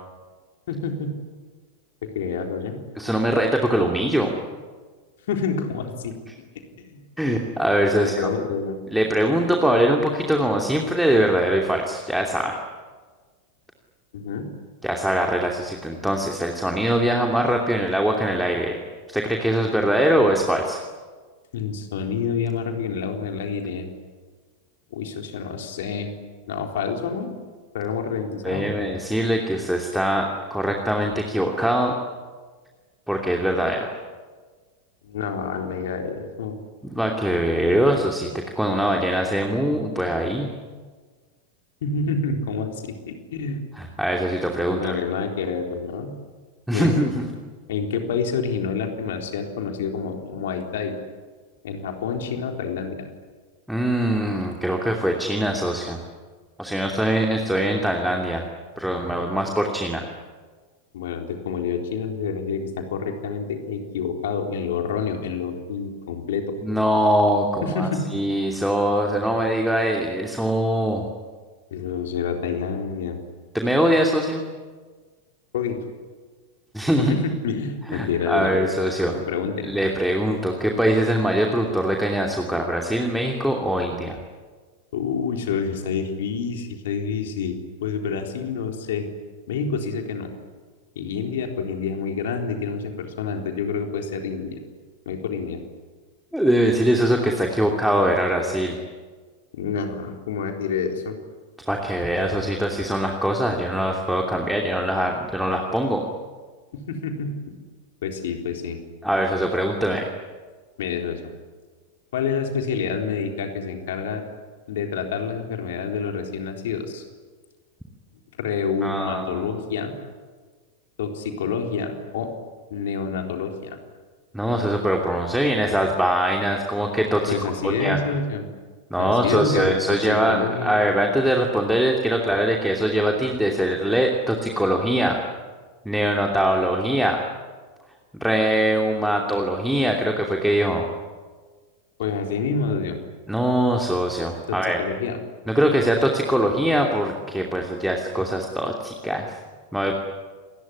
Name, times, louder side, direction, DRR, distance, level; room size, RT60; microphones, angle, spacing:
voice 1, 0.7-1.1 2.0-2.8 5.3-6.1 6.8-7.0 8.0-8.8 14.1-14.5 21.5-23.9 24.9-26.1 26.4-27.3 27.7-28.7 35.0-36.6 41.8-43.6 44.7-46.1 46.7-46.9 47.7-51.0 51.6-53.1 60.9-66.6 67.6-68.0 71.7-73.2 75.5-75.8 77.0-78.5 79.1-79.7 84.9-89.1 89.5-90.3 91.0-94.6 95.1-95.6 99.5-101.2 106.7-107.3 108.0-108.8 110.8-111.3 112.1-114.2 114.7-117.0 118.4-119.9 121.0-122.3 122.7-123.8 127.3-128.5 129.0-129.8 130.1-130.8 142.0-143.0 144.5-145.2, left 5 dB, 60° left, 4 dB, 3.9 m, -28 dB
voice 2, 3.0-4.3 7.2-8.3 8.9-12.6 14.8-18.8 19.1-20.8 28.4-31.9 33.1-33.9 36.9-38.3 38.5-40.5 43.8-45.0 46.7-47.3 53.7-56.0 56.6-58.4 58.8-60.0 66.6-71.0 73.5-74.4 76.7-77.1 77.9-79.1 79.6-84.2 96.3-98.8 101.7-106.0 109.0-110.1 118.8-119.4 124.3-127.3 127.6-128.0 128.9-135.2 135.8-137.2 138.2-140.9 143.3-144.8 145.5-149.3 149.7-149.9, equal, ahead, 1 dB, 2.8 m, -22 dB
27.5 x 20.5 x 10.0 m, 1.4 s
figure-of-eight pair, 90°, 0 cm